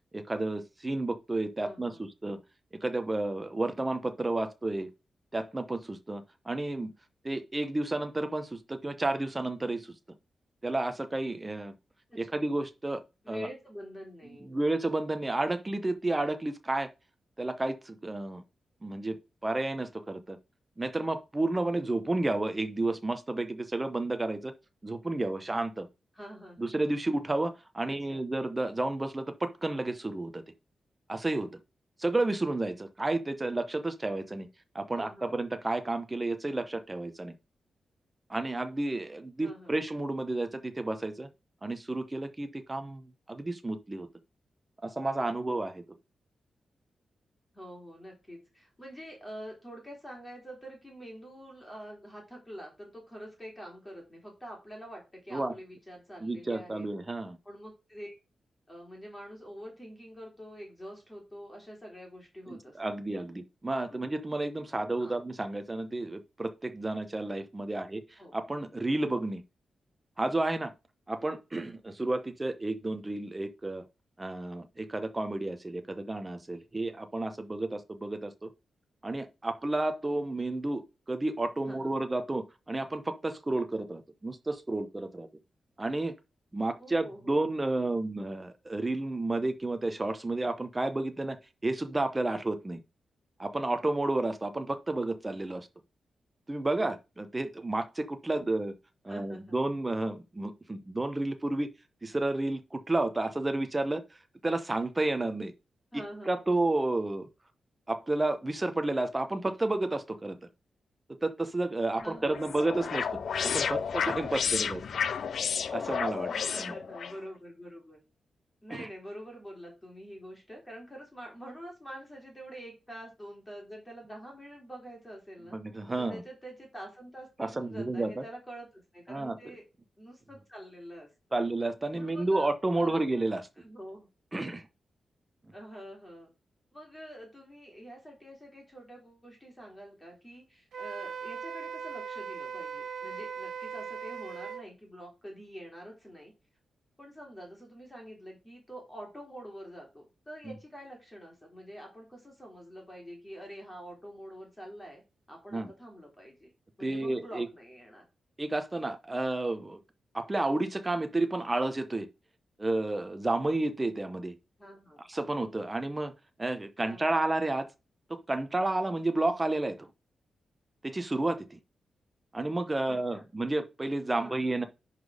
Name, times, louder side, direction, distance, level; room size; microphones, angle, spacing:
voice 1, 0.1-2.4 2.8-4.9 5.3-6.9 7.2-9.9 10.6-11.7 12.2-13.0 13.3-13.5 14.4-16.9 17.4-18.4 18.8-19.2 19.4-20.4 20.8-24.5 24.8-25.9 26.6-30.4 31.1-31.5 32.0-34.5 34.7-37.4 38.3-41.3 41.6-44.1 44.8-45.8 55.3-55.5 56.2-57.4 62.5-69.4 70.2-70.7 71.1-73.8 74.2-78.5 79.0-80.8 81.1-85.3 85.8-86.1 86.5-91.4 91.6-92.8 93.4-95.7 96.5-98.7 99.0-101.7 102.0-104.0 104.4-105.5 106.3-107.3 107.9-110.4 111.2-113.1 113.4-114.8 115.7-116.3 116.6-116.7 118.7-118.9 125.5-126.2 127.4-128.2 129.1-129.4 131.3-133.4 134.3-134.6 150.4-150.5 155.5-155.7 156.8-157.5 158.4-159.8 160.1-162.1 162.6-164.4 165.1-166.1 166.4-167.7 168.1-169.9 170.8-171.6 172.3-174.7, right 2 dB, 15° right, 0.9 m, -31 dB
voice 2, 1.6-2.1 12.1-12.2 13.2-14.6 26.1-26.7 27.8-28.2 34.9-35.4 39.4-39.8 47.5-56.9 57.4-58.1 58.7-63.0 63.9-64.0 65.0-65.2 68.2-68.4 81.7-81.9 86.8-88.0 98.4-98.5 99.1-99.5 105.9-106.4 112.0-112.6 116.3-118.0 118.6-125.6 126.0-129.6 130.0-131.1 132.0-132.5 132.7-133.0 133.6-134.1 135.5-136.3 136.7-146.3 147.0-155.0 155.3-156.5 156.8-158.1 164.6-165.0 166.8-167.2 172.8-173.2 174.2-174.6, equal, 10° left, 3.1 m, -46 dB
sound 1, 112.0-117.2, left 6 dB, 60° left, 0.5 m, -32 dB
Wind instrument woodwind instrument, 140.7-144.6, right 6 dB, 70° right, 1.9 m, -39 dB
10.5 x 4.2 x 4.9 m
wide cardioid pair, 165°, 0 cm